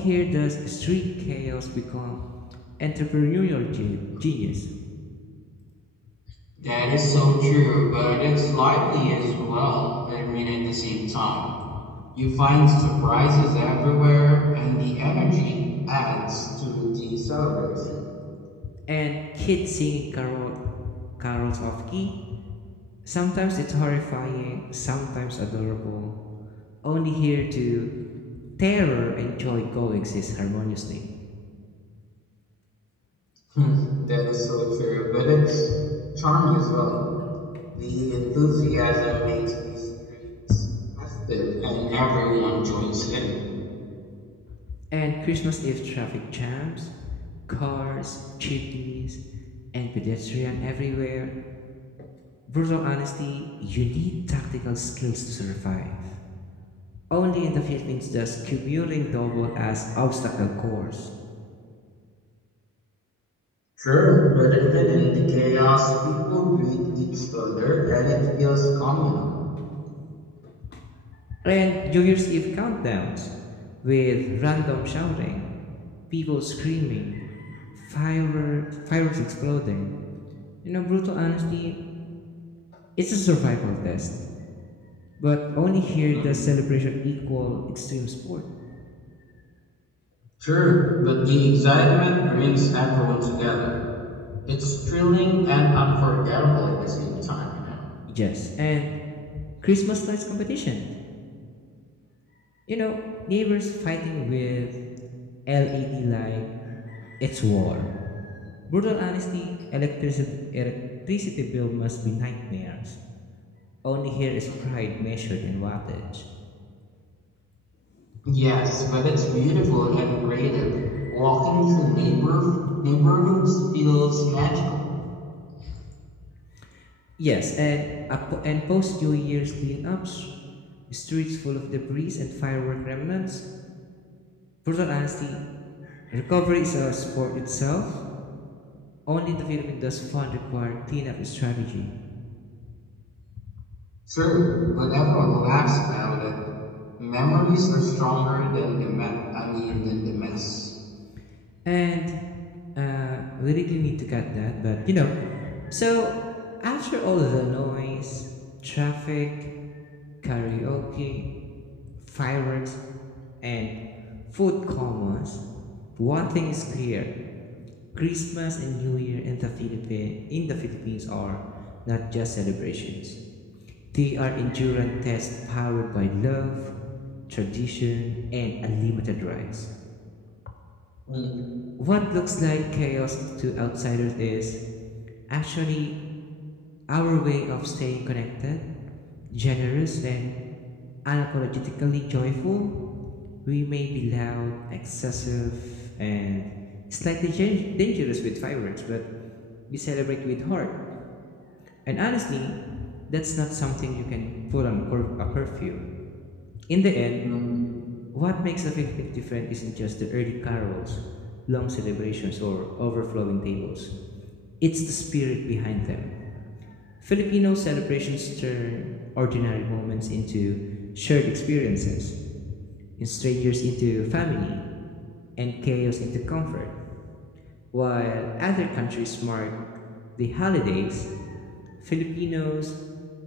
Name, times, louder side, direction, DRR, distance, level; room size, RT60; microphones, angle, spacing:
voice 1, 0.0-2.2 2.8-4.7 18.9-20.9 21.2-22.4 23.1-26.1 26.8-27.9 28.6-31.1 40.5-40.7 44.9-46.9 47.5-49.2 49.7-51.4 52.0-52.1 52.5-56.2 57.1-61.1 67.9-68.0 70.4-70.8 71.3-73.3 73.8-75.5 76.1-79.9 80.6-81.8 82.7-84.1 85.2-88.7 93.0-93.3 94.3-94.4 98.1-98.9 99.6-100.9 102.7-103.0 103.3-104.7 105.5-110.7 111.1-113.0 113.8-116.2 118.2-118.4 120.7-121.2 121.7-122.0 124.4-124.5 125.7-125.8 126.7-126.9 127.2-130.3 130.9-133.4 134.7-135.4 135.8-138.0 139.1-142.0 149.7-149.8 151.7-152.2 152.8-158.3 158.6-159.5 160.2-161.3 162.1-162.8 163.4-163.7 164.3-165.4 166.0-167.1 167.9-171.4 171.9-173.1 173.9-176.7 177.3-179.7 181.8-184.6 185.3-185.9 186.9-188.6 189.3-190.3 191.0-192.7 193.5-196.5 196.9-199.0 199.7-200.7 201.9-205.8 206.5-207.2 208.1-211.0 211.5-213.9 214.6-216.7 217.0-220.6 221.0-222.1 223.0-224.6 225.4-226.7 227.7-229.5 230.2-231.4 231.8-232.7, left 3 dB, 30° left, 5 dB, 0.6 m, -26 dB
voice 2, 6.6-11.4 12.2-15.6 15.9-18.0 33.6-35.7 36.2-37.0 37.7-40.6 41.0-43.4 63.8-69.3 86.1-86.3 90.4-93.8 94.5-97.8 118.3-120.7 121.1-122.4 122.8-124.8 144.1-146.3 147.0-150.7 181.1-181.3 207.2-207.6, left 1 dB, 60° left, -1 dB, 1.8 m, -21 dB
14.5 x 5.2 x 4.8 m, 2.3 s
cardioid pair, 100°, 35 cm